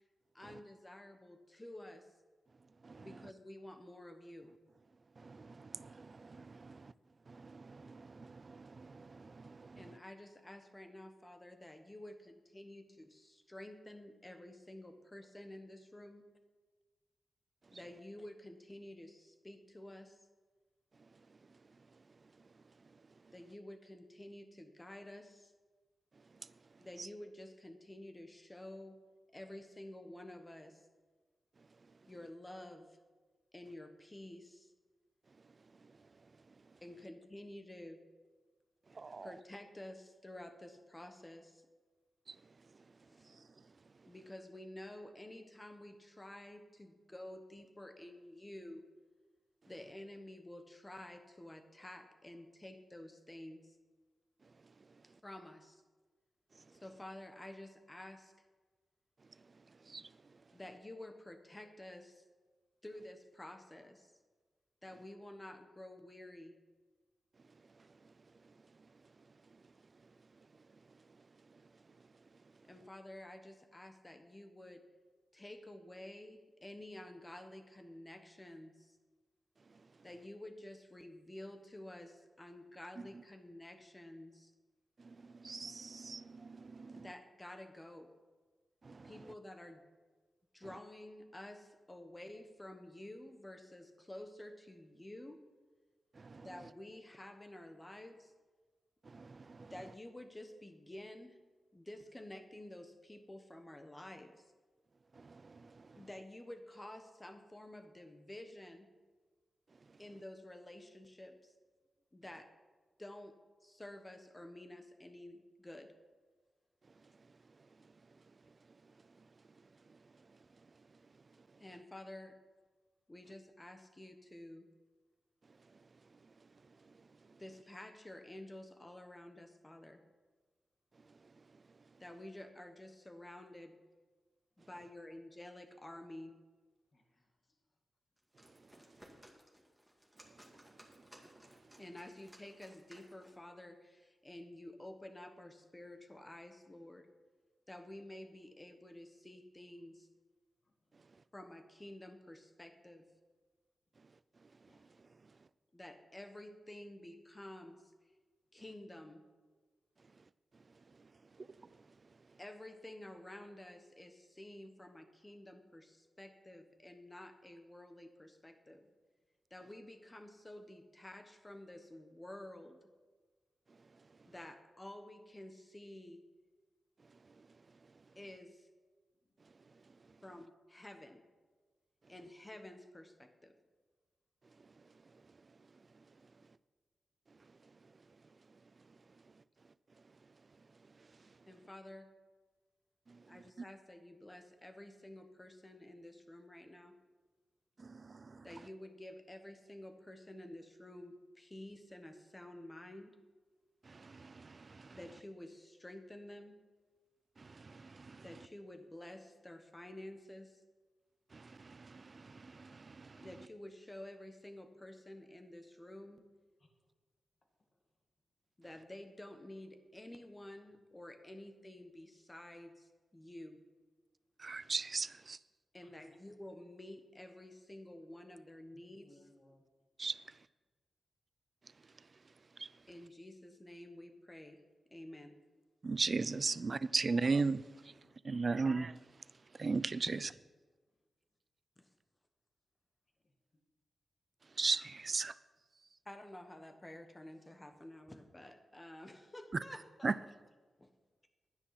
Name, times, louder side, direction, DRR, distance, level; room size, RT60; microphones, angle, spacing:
voice 1, 0.3-2.1 3.0-4.5 9.8-16.2 17.7-20.2 23.3-25.5 26.8-29.0 29.3-30.8 32.1-32.9 33.5-34.7 36.8-38.0 39.2-41.6 43.1-43.5 44.1-48.8 49.7-53.8 55.2-55.8 56.7-58.3 60.5-62.2 62.8-64.1 64.8-66.5 72.7-74.8 75.3-79.0 80.0-84.5 86.9-88.1 89.0-89.8 90.5-95.4 96.4-98.3 99.7-101.4 101.7-104.4 106.0-108.9 110.0-111.5 112.1-112.5 113.0-113.4 113.6-115.9 121.6-122.3 123.1-124.7 127.4-130.0 132.0-133.8 134.6-136.3 141.8-147.1 147.7-150.1 151.3-153.1 155.7-157.9 158.5-159.2 162.4-168.9 169.5-172.8 174.2-176.2 178.2-178.7 180.2-181.2 182.1-183.6 191.5-192.1 193.3-197.0 198.4-203.1 204.9-206.6 208.2-210.6 213.2-216.2 218.6-223.6 225.7-229.1 232.9-234.6 234.9-235.4 241.8-241.9 246.0-250.1 250.8-250.9, left 1 dB, 15° left, 7 dB, 1.2 m, -51 dB
voice 2, 2.5-3.3 5.0-10.0 17.6-17.8 20.9-23.3 26.1-27.1 31.6-32.1 35.3-36.8 38.9-39.4 42.3-44.1 49.6-49.7 54.4-55.2 56.5-56.8 59.2-60.6 67.3-72.9 79.6-80.1 83.0-83.2 85.0-87.1 88.8-89.3 90.6-90.8 96.1-96.7 99.0-99.9 105.1-106.1 109.7-110.0 116.8-121.7 125.4-127.4 130.9-132.1 134.6-134.7 138.3-139.3 140.1-141.8 150.9-151.2 154.0-155.5 160.0-162.2 173.7-174.3 177.0-178.2 179.4-180.2 182.0-182.1 184.4-186.6 187.3-191.7 193.1-193.6 197.8-198.7 203.8-205.2 207.4-208.5 211.3-213.5 224.4-225.4 230.0-230.5 231.6-232.9 235.8-240.3 244.4-245.3 245.7-246.0 249.5-250.2, right 4 dB, 40° right, 16 dB, 0.4 m, -43 dB
voice 3, 136.9-137.8 139.0-139.5 150.6-151.0 154.7-155.0 179.2-179.6 216.6-216.9 217.6-218.0 225.8-226.2 228.7-229.6 236.3-237.2 243.1-243.3, left 1 dB, 40° left, 2 dB, 2.0 m, -69 dB
sound 1, 138.2-143.4, equal, ahead, 2.1 m, -61 dB
10.5 x 9.8 x 5.8 m, 1.3 s
wide cardioid pair, 100°, 0 cm